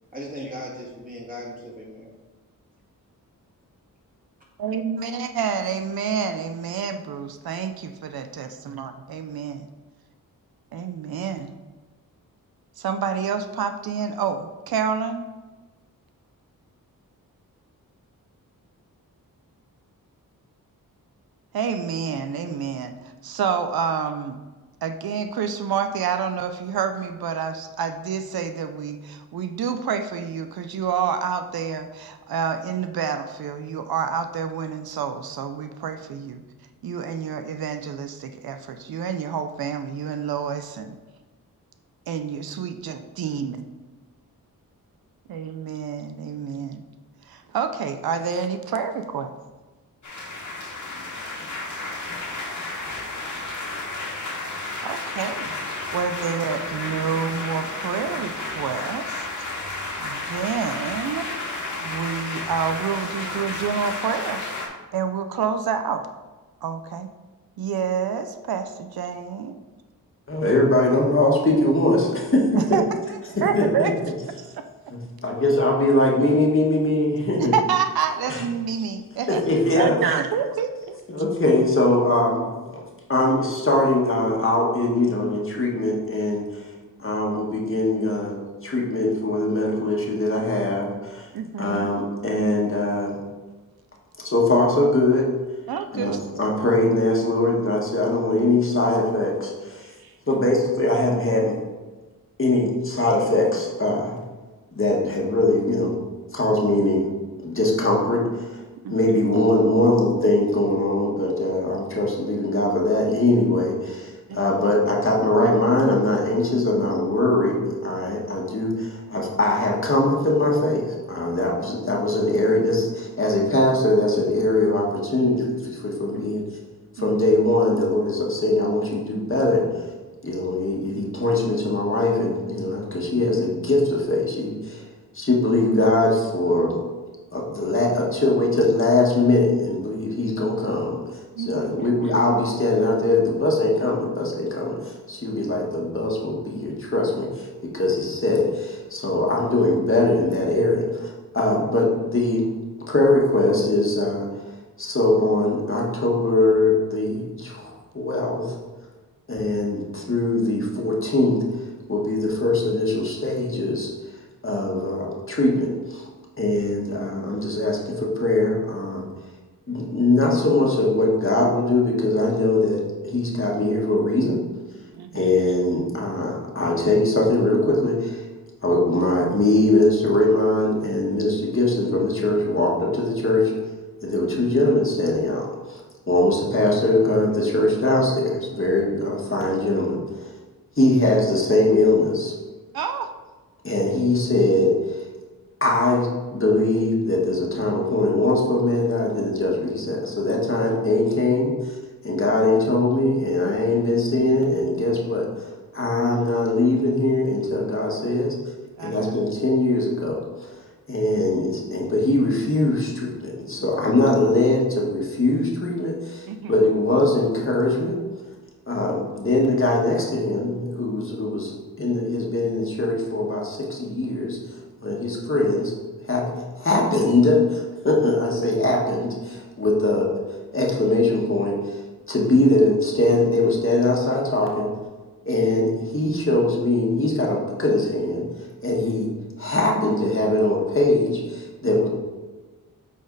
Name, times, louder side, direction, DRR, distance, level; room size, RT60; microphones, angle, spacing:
voice 1, 0.1-2.1, equal, 20° right, -4 dB, 2.3 m, -37 dB
voice 2, 4.6-9.7 10.7-11.5 12.8-15.3 21.5-24.4 24.8-36.4 36.8-41.0 42.1-43.6 45.3-46.8 47.3-49.3 54.8-55.5 55.9-59.5 60.0-61.3 61.8-64.4 64.9-66.1 66.6-67.1 67.6-69.5 72.5-72.9 73.3-73.9 74.4-74.5 77.5-79.4 79.7-81.0 91.3-91.9 95.7-96.4 100.0-100.1 108.8-109.2 114.3-114.6 126.1-126.3 127.0-127.1 141.4-141.9 175.0-175.3 192.7-193.1 208.8-209.0 216.3-216.5 216.9-217.0, right 7 dB, 80° right, 8 dB, 0.5 m, -28 dB
sound 1, 50.0-64.7, left 2 dB, 55° left, 1.7 m, -32 dB
voice 3, 70.3-72.5 73.5-74.1 75.2-77.5 78.3-78.4 79.3-80.0 81.1-82.8 83.1-86.4 87.0-91.2 91.6-93.2 94.2-95.3 95.9-99.9 100.3-101.5 102.4-104.2 104.7-105.9 106.3-107.1 107.4-108.6 108.9-126.5 127.0-129.6 130.2-134.8 135.1-136.8 137.3-141.0 141.5-152.4 152.9-154.3 154.8-158.5 159.3-161.4 161.9-163.9 164.4-166.1 166.4-169.1 169.7-174.4 175.1-178.2 178.6-183.6 184.0-185.8 186.1-190.3 190.8-192.3 193.6-195.0 195.6-201.5 202.0-208.3 208.8-210.6 210.9-218.0 218.7-224.4 224.8-225.7 226.1-226.2 226.6-230.1 230.5-231.8 232.1-234.7 235.3-238.2 238.6-239.1 239.4-241.9, left 2 dB, 35° left, -1 dB, 1.5 m, -21 dB
8.3 x 4.1 x 3.9 m, 1.2 s
wide cardioid pair, 80°, 36 cm